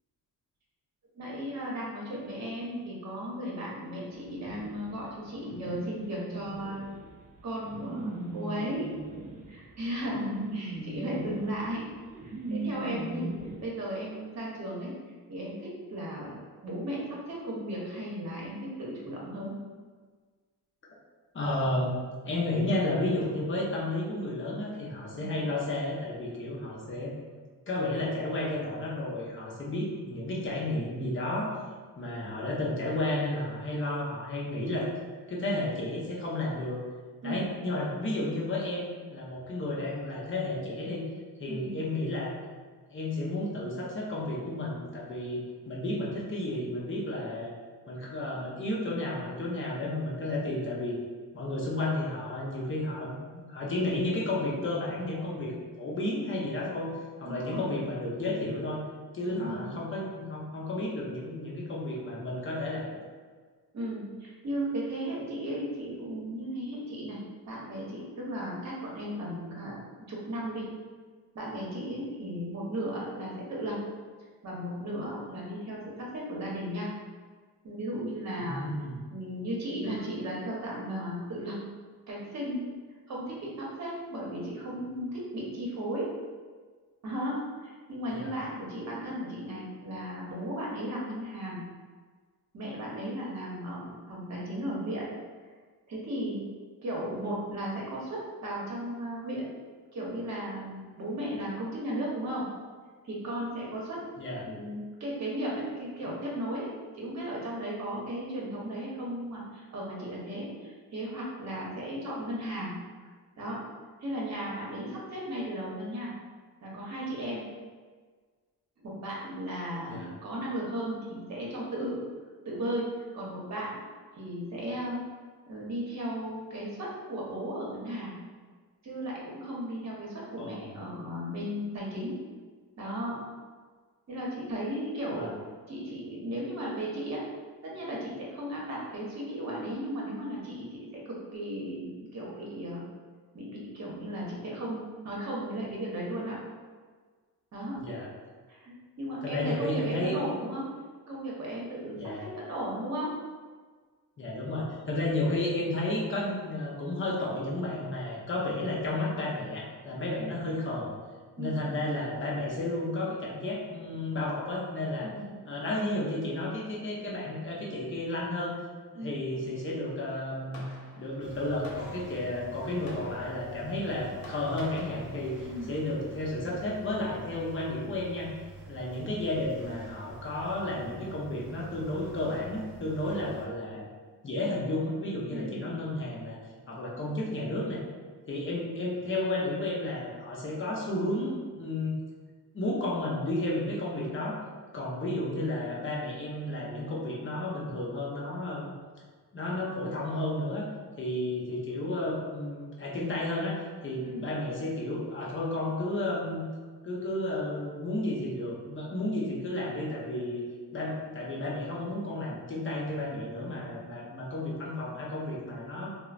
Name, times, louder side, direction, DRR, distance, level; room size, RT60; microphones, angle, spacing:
voice 1, 1.1-6.8 7.4-8.9 9.5-11.9 12.2-14.9 15.3-19.5 25.1-25.4 37.2-37.5 41.5-41.8 57.2-57.7 59.2-59.7 63.7-67.2 67.5-69.8 70.1-70.7 71.3-73.8 74.4-76.9 77.6-78.7 79.1-81.6 82.1-82.7 83.1-86.1 87.0-91.6 92.5-95.1 95.9-96.4 96.8-99.5 99.9-102.5 103.0-104.0 104.4-106.7 106.9-112.7 113.4-113.6 114.0-116.1 116.6-117.4 118.8-122.0 122.4-123.8 124.2-125.0 125.5-128.1 128.8-132.1 132.8-133.2 134.1-135.3 135.7-137.2 137.6-142.8 143.3-146.4 147.5-147.8 148.5-150.7 151.1-153.1 160.2-160.4 161.4-161.6 165.0-165.3 168.9-169.2 175.5-175.7 185.3-185.6 204.0-204.3, equal, 45° right, -4 dB, 0.9 m, -35 dB
sound 1, 4.5-13.6, right 3 dB, 25° right, 0.3 m, -39 dB
voice 2, 21.3-21.9 22.2-27.1 27.7-31.5 32.0-34.9 35.3-36.8 37.2-41.0 41.4-42.4 42.9-45.4 45.7-47.5 47.9-51.0 51.3-56.9 57.2-58.8 59.1-63.0 78.4-79.0 88.1-88.3 104.2-104.5 119.9-120.1 130.4-130.7 135.1-135.3 147.8-148.1 149.2-150.2 152.0-152.3 154.2-160.9 161.4-165.1 165.4-168.6 169.0-170.6 171.0-178.3 178.7-183.9 184.2-186.4 186.7-187.8 188.3-192.0 192.5-194.4 194.7-198.7 199.3-200.7 201.0-206.4 206.8-210.4 210.7-215.9, left 1 dB, 30° left, -3 dB, 0.7 m, -32 dB
Fireworks, 169.3-178.7, left 1 dB, 65° left, 0.8 m, -51 dB
sound 2, 171.2-183.5, right 2 dB, 5° right, 0.9 m, -48 dB
2.9 x 2.0 x 2.4 m, 1.5 s
cardioid pair, 85°, 38 cm